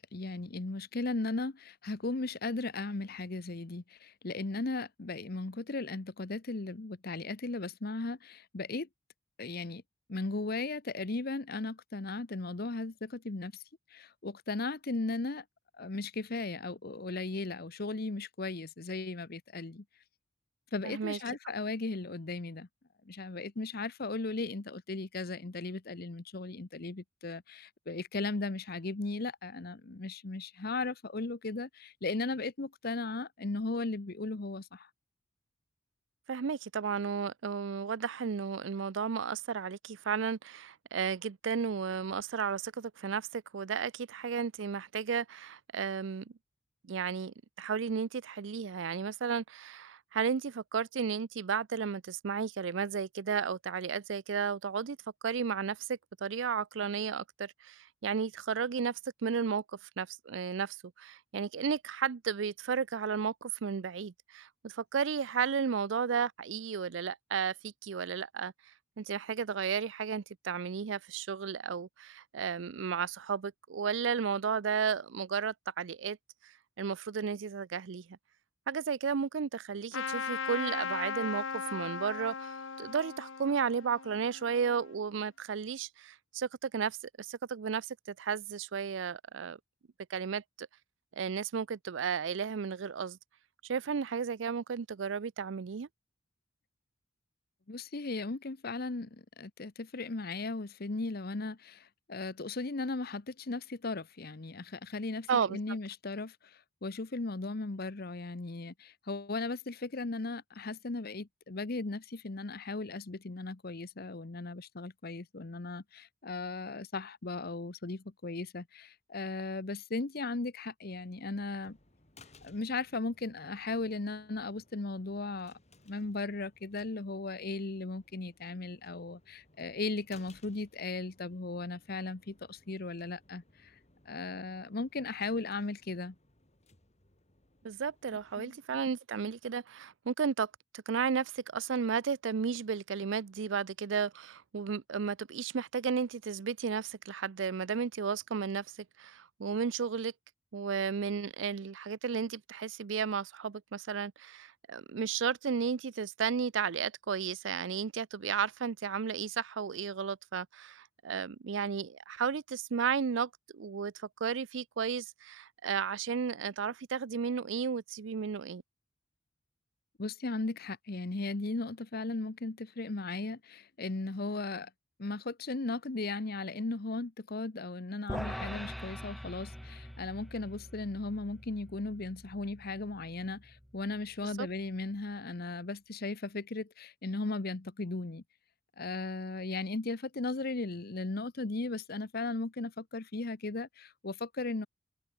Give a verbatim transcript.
يعني المشكلة إن أنا هاكون مش قادرة أعمل حاجة زي دي، لإن أنا ب من كتر الانتقادات ال والتعليقات اللي باسمعها، بقيت يعني من جوايا تقريبًا أنا اقتنعت الموضوع هز ثقتي بنفسي، واقتنعت إن أنا مش كفاية أو قليلة أو شغلي مش كويس زي ما بيتقال لي، فبقيت مش فاهماكِ. عارفة أواجه اللي قدامي ده، مش ع بقيت مش عارفة أقول له ليه أنت قُلت لي كذا، أنت ليه بتقلل من شغلي، أنت ليه بت الكلام ده مش عاجبني، لأ أنا مش مش هاعرف أقول له كده، لإن أنا بقيت مقتنعة إن هو اللي بيقوله هو صح. فاهماكِ طبعًا، و وواضح إنه الموضوع مأثّر عليكِ فعلًا آآ جدًا، ومأثّر على ثقتِك في نفسِك، وده أكيد حاجة أنتِ محتاجة آمم يعني تحاولي إن أنتِ تحلّيها. يعني مثلًا هل أنتِ فكرتِ إن أنتِ بعد لمّا تسمعي كلمات زي كده أو تعليقات زي كده وتقعدي تفكّري مع نفسِك بطريقة عقلانية أكتر، يعني تخرّجي نفسِك من الموقف نفس آآ نفسه، يعني كإنِّك حد بيتفرّج على الموقف من بعيد، وتفكّري هل الموضوع ده حقيقي والّا لأ، فيكِ والّا لأ، أنتِ محتاجة تغيّري حاجة أنتِ بتعمليها في الشغل أو آمم مع صحابِك، والّا الموضوع ده مجرد تعليقات المفروض إن أنتِ تتجاهليها. حاجة زي كده ممكن تخلّيكِ تشوفي كل أبعاد الموقف من برّه، وتقدري تحكمي عليه بعقلانية شوية، وما تخلّيش ثقتِك نفس ثقتِك بنفسِك تتهز شوية آآ بكلمات الناس ممكن تبقى قايلاها من غير قصد. شايفة إن حاجة زي كده ممكن تجرّبي تعمليها؟ بُصّي، هي ممكن فعلًا ت تفرق معايا وتفيدني لو أنا آآ تقصدي إن أنا ما حطيتش نفسي طرف، يعني أخ أخلّي نفسي آه كإني بالضبط. مش طرف وأشوف الموضوع من برّه، يعني هو أنا بس الفكرة إن أنا حاسة إن أنا بقيت باجهد نفسي في إن أنا أحاول أثبت إن أنا كويسة وإن أنا باشتغل كويس وإن أنا آآ صاحبة أو صديقة كويسة، آآ بس أنتِ عندِك حق، يعني أنا مش عارفة ممكن أحاول إن أنا أبُص الموضوع من برّه كده، اللي هو إيه اللي ممكن يتعمل أو آآ إيه اللي كان المفروض يتقال، طب هو أنا فعلًا في تقصير والّا لأ؟ آآ ممكن أحاول أعمل كده. بالضبط، لو حاولتِ فعلًا إن أنتِ تعملي كده، ممكن تق تقنعي نفسِك أصلًا ما تهتميش بالكلمات دي بعد كده، وم ما تبقيش محتاجة إن أنتِ تثبتي نفسِك لحد، ما دام أنتِ واثقة من نفسِك ومن شغلِك ومن الحاجات اللي أنتِ بتحسي بيها مع صحابِك مثلًا، مش شرط إن أنتِ تستني تعليقات كويسة، يعني أنتِ هتبقي عارفة أنتِ عاملة إيه صح وإيه غلط. ف آمم، يعني حاولي تسمعي النقد وتفكّري فيه كويس آآ، عشان تعرفي تاخدي منّه إيه وتسيبي منّه إيه. بُصّي عندِك حق، يعني هي دي نقطة فعلًا ممكن تفرق معايا، إن هو ما آخُدش النقد يعني على إنه هو انتقاد أو إن أنا عاملة حاجة مش كويسة وخلاص، أنا ممكن أبُص لإن هُم ممكن يكونوا بينصحوني بحاجة معيّنة وأنا مش واخدة بالضبط. بالي منها، أنا بس شايفة فكرة إن هُم بينتقدوني. آآ يعني أنتِ لفتِ نظري لل للنقطة دي، بس أنا فعلًا ممكن أفكّر فيها كده وأفكّر إنه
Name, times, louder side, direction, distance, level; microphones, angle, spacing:
voice 1, 0.1-8.9 9.4-9.8 10.1-13.5 13.9-15.4 15.7-19.8 20.7-22.7 23.1-34.9 97.7-121.8 122.4-125.6 125.8-133.7 134.1-136.1 138.4-138.6 170.0-174.7 175.0-188.2 188.8-194.7, left 3 dB, 50° left, 0.9 m, -37 dB
voice 2, 20.8-21.2 36.3-46.2 46.9-55.0 55.2-76.2 76.4-78.1 78.7-89.6 90.1-90.7 91.2-93.2 93.6-95.9 105.3-105.6 137.6-150.1 150.5-168.6 184.2-184.5, right 6 dB, 70° right, 0.5 m, -33 dB
Trumpet, 79.9-85.0, left 5 dB, 80° left, 1.3 m, -38 dB
sound 1, 120.9-138.4, left 3 dB, 35° left, 5.0 m, -64 dB
sound 2, 178.1-184.5, equal, ahead, 0.3 m, -44 dB
head